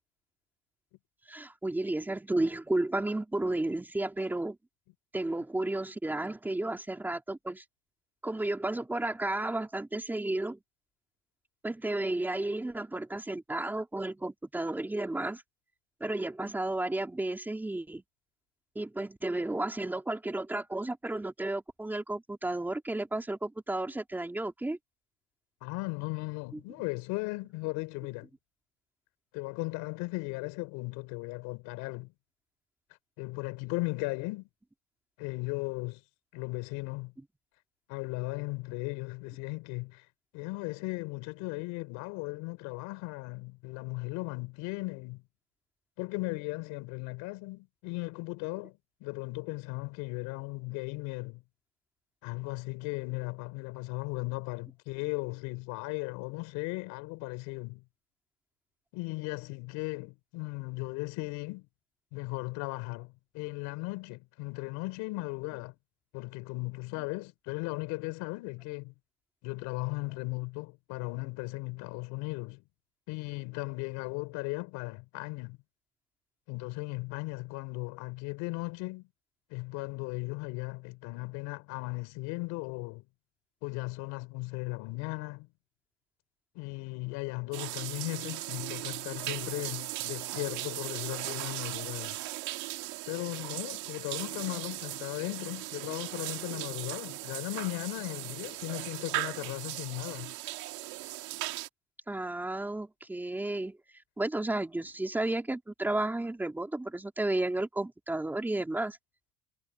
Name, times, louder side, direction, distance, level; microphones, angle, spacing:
voice 1, 1.3-4.6 5.1-7.6 8.2-10.6 11.6-15.4 16.0-18.0 18.8-24.8 26.5-26.6 102.1-103.8 104.2-109.0, right 2 dB, 5° right, 3.5 m, -32 dB
voice 2, 25.6-28.3 29.3-32.1 33.2-34.5 35.2-36.0 36.3-37.1 37.9-40.1 40.3-45.2 46.0-51.4 52.2-57.8 58.9-61.7 62.1-65.7 66.1-68.9 69.4-72.6 73.1-75.6 76.5-79.1 79.5-83.0 83.6-85.5 86.5-92.2 93.1-100.3, left 24 dB, 70° left, 6.0 m, -37 dB
sound 1, 87.5-101.7, right 19 dB, 65° right, 2.2 m, -38 dB
cardioid pair, 165°, 31 cm